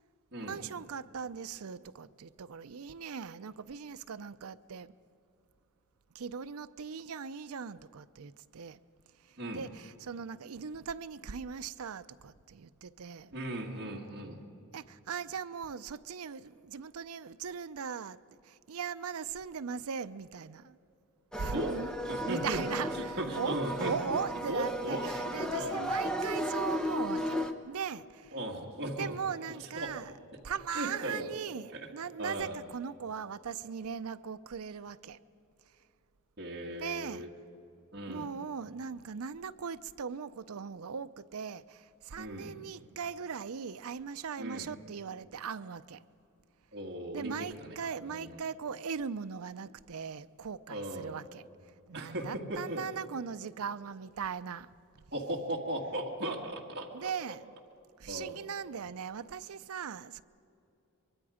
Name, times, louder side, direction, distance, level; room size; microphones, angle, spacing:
voice 1, 0.4-4.9 6.1-8.8 9.3-13.3 14.7-20.8 21.3-21.9 22.2-27.4 27.6-28.4 29.0-30.1 30.4-35.2 36.8-37.3 38.1-46.0 47.1-51.4 51.9-54.7 56.9-57.5 58.0-60.2, right 6 dB, 80° right, 0.5 m, -39 dB
voice 2, 13.3-14.4 21.5-21.8 22.0-22.7 23.0-24.0 24.5-25.9 28.3-29.1 29.8-30.0 30.7-31.3 31.7-31.9 32.2-32.6 36.4-37.3 37.9-38.3 42.2-42.6 44.4-44.7 46.7-47.8 48.0-48.3 50.7-51.2 51.9-52.9 55.1-57.1 58.1-58.4, right 1 dB, 50° right, 1.9 m, -37 dB
sound 1, 21.3-27.5, equal, 5° left, 0.8 m, -34 dB
23.5 x 23.0 x 5.0 m
head